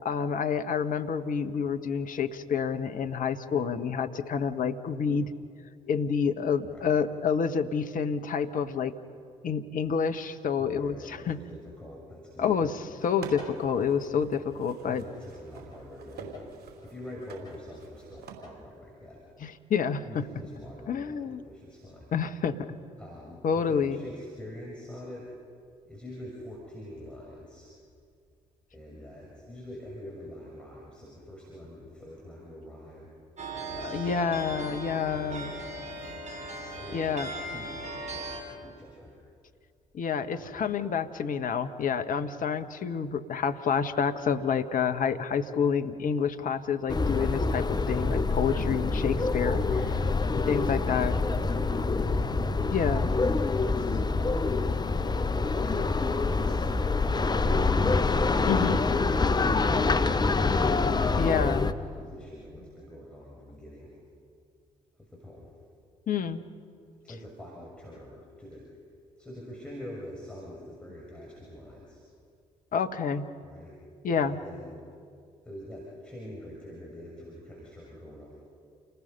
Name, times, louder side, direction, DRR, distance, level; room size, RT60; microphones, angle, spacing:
voice 1, 0.0-5.3 5.9-8.9 9.4-11.4 12.4-15.0 19.4-20.2 20.9-21.4 22.1-22.7 23.4-24.0 33.8-35.5 36.9-37.3 39.9-50.0 50.5-51.1 52.7-53.1 58.4-58.8 61.1-61.7 66.1-66.4 72.7-73.2 74.0-74.4, left 6 dB, 45° left, 8 dB, 1.3 m, -28 dB
voice 2, 10.6-12.4 14.9-16.4 16.8-19.3 20.0-22.1 23.0-25.3 25.8-27.7 28.7-33.1 33.7-36.0 36.7-39.2 40.4-40.7 49.9-52.4 53.1-54.7 55.3-56.7 57.0-58.0 61.4-64.0 65.0-65.5 67.0-68.7 69.2-72.0 73.4-73.8 74.2-74.8 75.4-78.4, left 1 dB, 5° left, -4 dB, 6.3 m, -45 dB
sound 1, 13.0-18.3, right 4 dB, 55° right, 5.0 m, -48 dB
sound 2, 33.4-38.4, right 2 dB, 35° right, 6.2 m, -38 dB
sound 3, 46.9-61.7, left 3 dB, 20° left, 1.0 m, -26 dB
29.0 x 20.0 x 5.5 m, 2.3 s
figure-of-eight pair, 45°, 19 cm